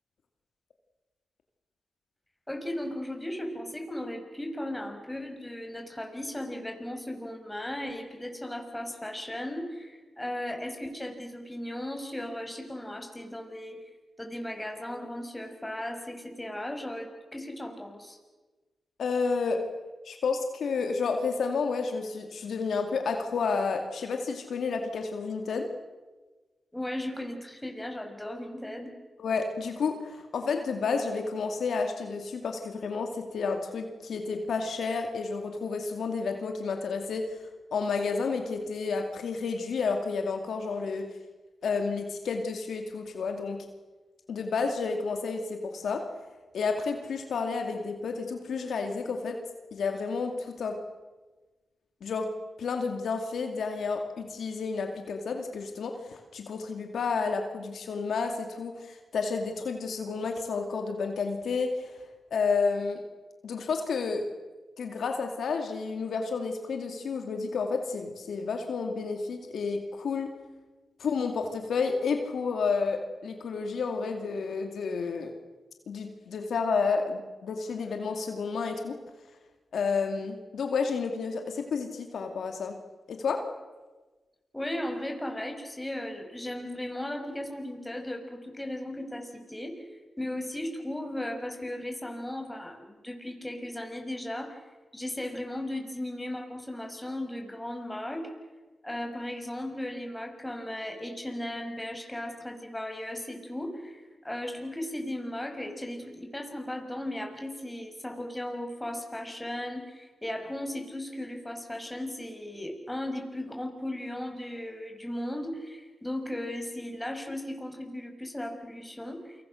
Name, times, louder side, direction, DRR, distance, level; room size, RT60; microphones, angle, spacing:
voice 1, 2.5-13.8 14.2-18.2 26.7-28.9 84.5-89.9 90.2-94.6 94.9-98.3 98.8-119.4, left 1 dB, 15° left, 4 dB, 6.1 m, -36 dB
voice 2, 19.0-19.6 20.0-25.7 29.2-37.4 37.7-41.1 41.6-43.7 44.3-46.0 46.5-49.4 49.7-50.8 52.0-52.3 52.6-62.0 62.3-63.0 63.4-64.2 64.8-70.3 71.0-75.3 75.9-79.0 79.7-82.7 83.1-83.4, left 4 dB, 80° left, 5 dB, 2.4 m, -31 dB
29.0 x 24.0 x 6.5 m, 1.2 s
cardioid pair, 45°, 0 cm